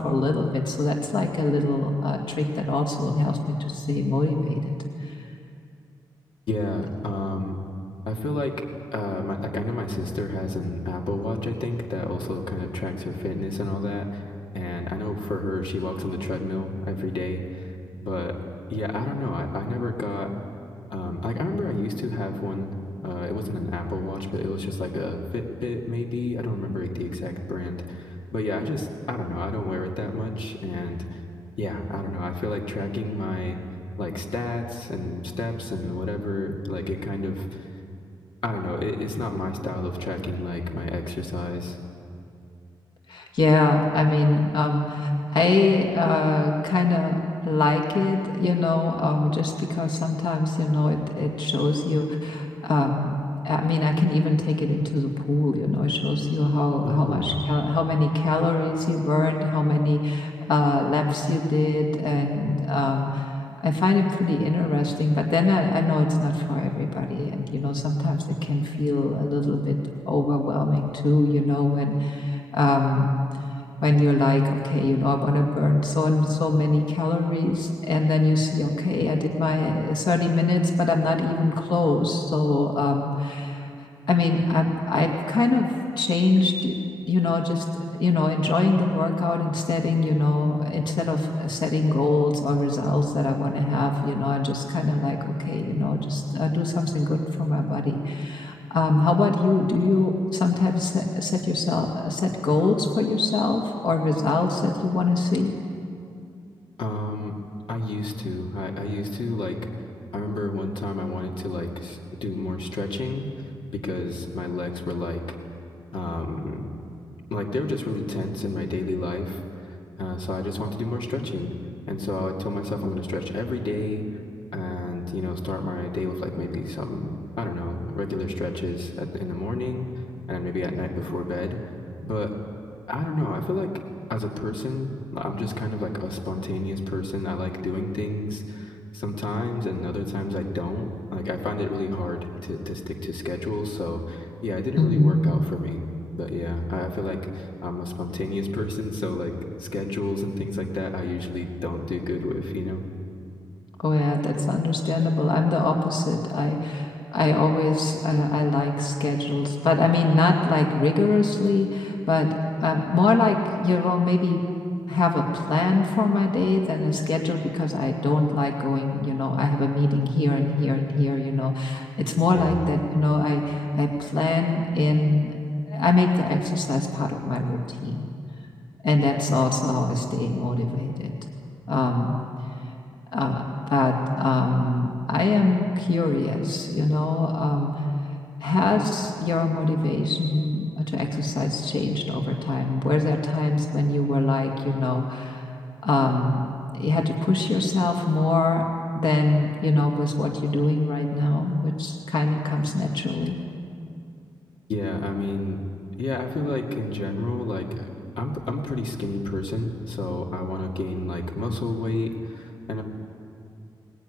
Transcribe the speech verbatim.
a little bit. So that's like a little uh, trick that also helps me to stay motivated. Yeah, um, I feel like uh, my, like I know my sister has an Apple Watch, I think, that also kind of tracks her fitness and all that. And I know for her, she walks on the treadmill every day. But yeah, I don't know. I, I never got um, like I remember I used to have one. Uh, it wasn't an Apple Watch, but it was just like a Fitbit, maybe. I don't remember the exact brand. But yeah, I just I don't know. I don't wear it that much, and yeah, I don't know. I feel like tracking my like stats and steps and whatever, like it kind of I don't know. It, it's not my style of tracking like my exercise. Yeah, I mean, um, I uh, kind of like it, you know, um, just because sometimes, you know, it, it shows you. Um, I mean, I can even take it into the pool, you know, it shows you how, how much, Oh, cal- how many calories you burned, how many uh, laps you did, and um, I find it pretty interesting. But then I, I know it's not for everybody, and you know, sometimes it can feel a little bit overwhelming too, you know, when um, when you're like, okay, you know, I want to burn so and so many calories, and then you see, okay, I did my thirty minutes, but I'm not even close. So, um, I mean, I'm, I've kind of changed, you know, just, you know, enjoying the workout instead, in, you know, instead of setting goals or results that I want to have, you know, I just kind of like, okay, you know, just uh, do something good for my body. Um, how about you? Do you sometimes set, set yourself set goals for yourself or results that you want to see? Um, I used to. I, I used to like. I remember one time I wanted to like s- do more stretching because my legs were like, um, like they were just really tense in my daily life. Uh, so I just wanted to do more stretching, and so I told myself I'm going to stretch every day, and you know start my day with like maybe some I don't know regular stretches at, in the morning and maybe at night before bed. But I don't know. I feel like as a person, I'm just kind of like a spontaneous person. I like doing things sometimes, and other times I don't. Like I find it really hard to, to stick to schedules. So yeah, it didn't really work out for me. But yeah, I I feel like I'm a spontaneous person. So like schedules and things like that, I usually don't do good with. You know. Oh yeah, that's understandable. I'm the opposite. I I always uh, I like schedules, but I mean not like rigorously, but um, more like you know maybe have a plan for my day than a schedule because I don't like going. You know, I have a meeting here and here and here. You know, it's more like that. You know, I I plan in. I make the exercise part of my routine, and that's also how I stay motivated. Um, uh, but um, I am curious, you know, um, has your motivation to exercise changed over time? Were there times when you were like, you know, um, you had to push yourself more than, you know, with what you're doing right now, which kind of comes naturally? Yeah, I mean, yeah, I feel like in general, like I'm I'm a pretty skinny person, so I want to gain like muscle weight, and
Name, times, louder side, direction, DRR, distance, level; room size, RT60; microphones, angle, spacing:
voice 1, 0.0-4.7 5.0-5.2 43.1-53.1 53.4-69.8 70.1-73.1 73.8-83.7 84.1-85.7 86.0-86.8 87.1-87.6 87.9-105.5 144.8-145.1 153.8-162.3 162.6-164.4 164.9-175.3 175.7-178.1 178.8-181.1 181.7-182.2 182.5-182.7 183.1-183.4 183.7-188.1 188.4-195.5 195.8-196.4 196.7-198.6 199.0-203.4, left 2 dB, 65° left, 3 dB, 2.2 m, -23 dB
voice 2, 6.5-7.6 8.1-8.5 8.9-17.8 18.0-18.3 18.7-20.3 20.9-31.2 31.6-33.6 34.0-37.7 38.4-41.8 56.8-57.3 106.8-107.3 107.7-109.6 110.1-115.4 115.9-116.7 117.3-121.5 121.9-124.2 124.5-131.6 132.0-132.3 132.9-133.7 134.1-145.8 146.1-152.8 172.3-172.6 204.7-205.6 206.0-207.9 208.2-212.8, left 2 dB, 85° left, 1 dB, 2.3 m, -30 dB
21.0 x 19.5 x 10.0 m, 2.5 s
wide cardioid pair, 140°, 8 cm